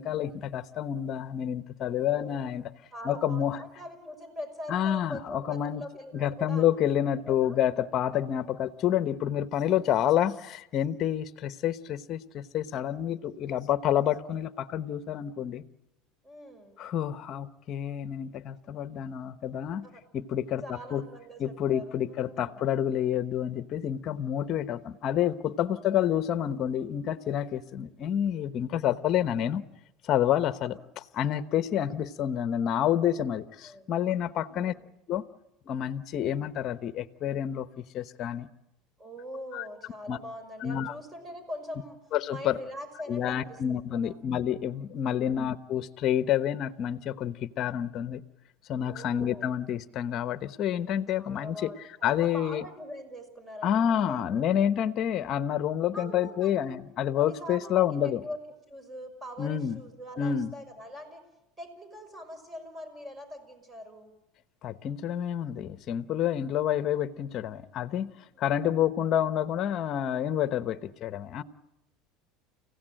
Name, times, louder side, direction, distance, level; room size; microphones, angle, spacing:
voice 1, 0.0-2.6 3.0-3.6 4.7-5.8 6.1-15.6 16.8-19.9 20.1-21.0 21.4-29.6 30.0-30.7 31.2-34.7 35.1-35.3 35.7-38.5 39.5-39.7 40.1-40.2 40.6-40.9 42.1-42.6 43.1-48.2 48.7-51.7 52.0-52.6 53.6-58.2 59.4-59.8 60.2-60.5 64.6-71.4, left 10 dB, 45° left, 1.0 m, -28 dB
voice 2, 1.8-2.5 2.9-6.7 7.0-7.6 16.2-16.8 19.8-20.0 20.6-22.7 25.7-26.0 26.3-26.5 27.8-27.9 32.9-33.3 33.6-33.8 34.5-34.9 39.0-42.0 42.3-43.6 43.9-44.2 48.8-49.5 51.2-54.4 55.9-56.8 57.2-58.4 58.7-61.2 61.6-64.1 68.6-68.7 70.8-70.9, left 1 dB, 15° right, 5.9 m, -43 dB
30.0 x 16.5 x 9.0 m
supercardioid pair, 125°, 0 cm